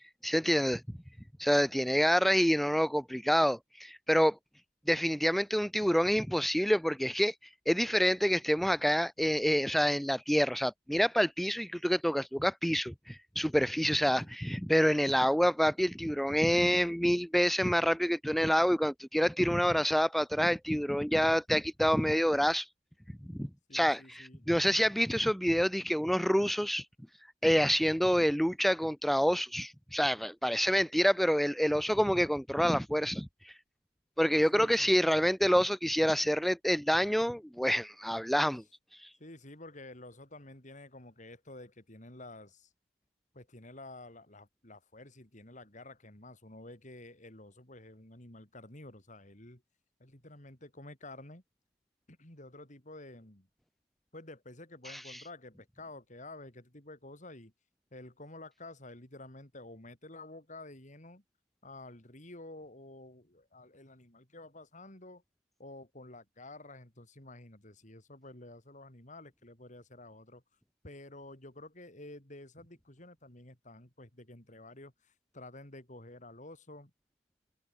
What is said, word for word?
¿Sí entiendes? O sea, tiene garras y no, no, complicado. Pero definitivamente un tiburón es imposible porque es que es diferente que estemos acá, eh, eh, o sea, en la tierra. O sea, mira para el piso y tú, tú que tocas, tú tocas piso, superficie, o sea, pero en el agua, papi, el tiburón es mil veces más rápido que tú en el agua y cuando tú quieras tirar una brazada para atrás, el tiburón ya te ha quitado medio brazo. O Sí, sea, sí, sí. no sé si has visto esos videos de que unos rusos eh, haciendo eh, lucha contra osos. O sea, pa- parece mentira, pero el, el oso como que controla la fuerza. Porque yo creo Sí, que sí. si realmente el oso quisiera hacerle el daño, bueno, hablamos. Sí, sí, porque el oso también tiene como que esto de que tienen las, pues tiene la, la, la, la fuerza y tiene las garras, que es más, uno ve que el oso pues es un animal carnívoro, o sea, él, él literalmente come carne de otro tipo de, pues de especies que puede encontrar, que pescado, que ave, que este tipo de cosas, y él como las caza, él literalmente o mete la boca de lleno al río o al el animal que va pasando, o con las garras, entonces imagínate, si eso pues le hace a los animales, ¿qué le podría hacer a otro? Pero yo creo que eh, de esas discusiones también están, pues, de que entre varios traten de coger al oso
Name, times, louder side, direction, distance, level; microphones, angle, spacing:
voice 1, 0.2-0.8 1.4-4.4 4.9-7.3 7.7-22.7 23.3-23.5 23.7-26.9 27.4-33.6 34.2-38.6 38.9-39.1 54.8-55.2, equal, ahead, 0.8 m, -27 dB
voice 2, 13.7-14.3 23.7-24.5 34.5-35.0 39.2-42.7 43.3-49.6 50.0-51.4 52.1-53.5 54.1-57.5 57.9-61.2 61.6-65.2 65.6-70.4 70.8-76.9, left 2 dB, 45° left, 4.8 m, -50 dB
head